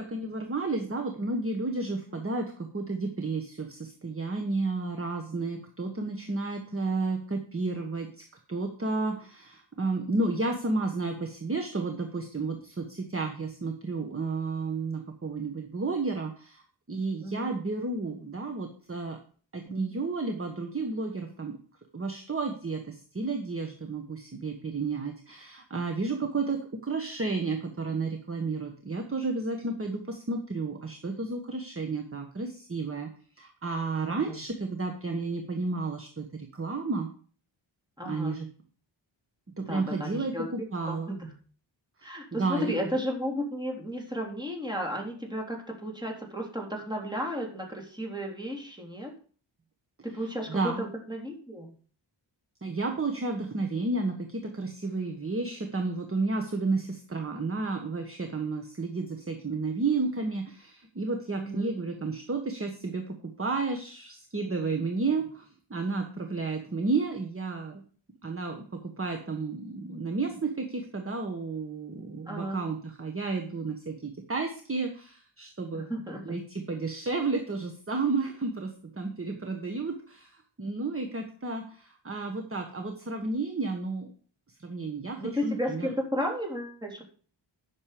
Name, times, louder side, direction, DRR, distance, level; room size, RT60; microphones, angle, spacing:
voice 1, 0.0-16.6 16.9-19.2 19.5-21.6 21.9-33.1 33.4-37.1 38.0-38.5 39.6-41.2 42.0-43.0 50.5-50.8 52.6-67.8 68.2-75.9 76.2-84.1 84.6-85.9, right 3 dB, 30° right, 4 dB, 1.4 m, -32 dB
voice 2, 17.2-17.5 19.7-19.9 34.1-34.4 38.0-38.4 39.6-40.5 40.9-41.3 42.0-49.1 50.0-51.7 61.4-61.7 72.3-72.6 75.7-76.2 85.2-87.0, equal, 10° right, 0 dB, 3.4 m, -34 dB
11.0 x 6.6 x 5.1 m, 0.43 s
wide cardioid pair, 80°, 46 cm